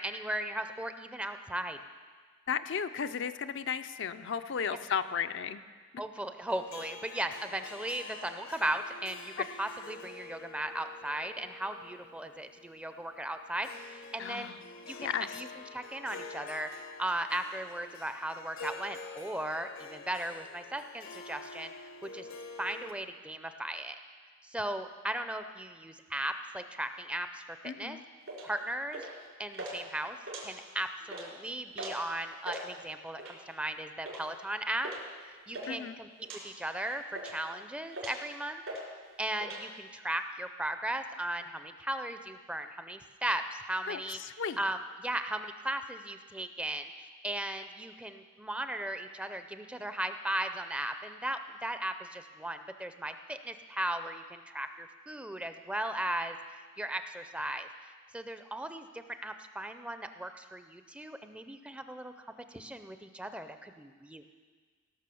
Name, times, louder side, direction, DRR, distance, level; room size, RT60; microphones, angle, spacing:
voice 1, 0.0-1.8 6.0-14.5 14.9-16.7 17.0-21.7 22.0-22.3 22.6-24.0 24.4-28.0 28.4-29.1 29.4-34.9 35.5-36.1 36.4-38.6 39.2-44.2 44.6-56.4 56.8-62.1 62.5-64.3, right 1 dB, 5° right, 8 dB, 0.5 m, -37 dB
voice 2, 2.5-5.6 14.2-14.6 15.0-15.3 27.6-28.0 35.7-36.0 43.9-44.0 44.4-44.6, left 7 dB, 60° left, 10 dB, 0.5 m, -34 dB
Harp, 6.5-22.9, left 4 dB, 80° left, 1.0 m, -48 dB
sound 1, 28.3-28.5 28.9-29.2 29.5-29.8 30.2-30.7 31.0-31.3 31.8-32.0 32.3-32.6 33.2-33.5 34.0-34.2 34.8-35.0 35.3-35.7 36.2-36.4 36.9-37.5 37.9-38.3 38.7-38.8 39.1-39.6, right 1 dB, 75° right, 3.4 m, -41 dB
17.5 x 6.2 x 7.0 m, 1.5 s
head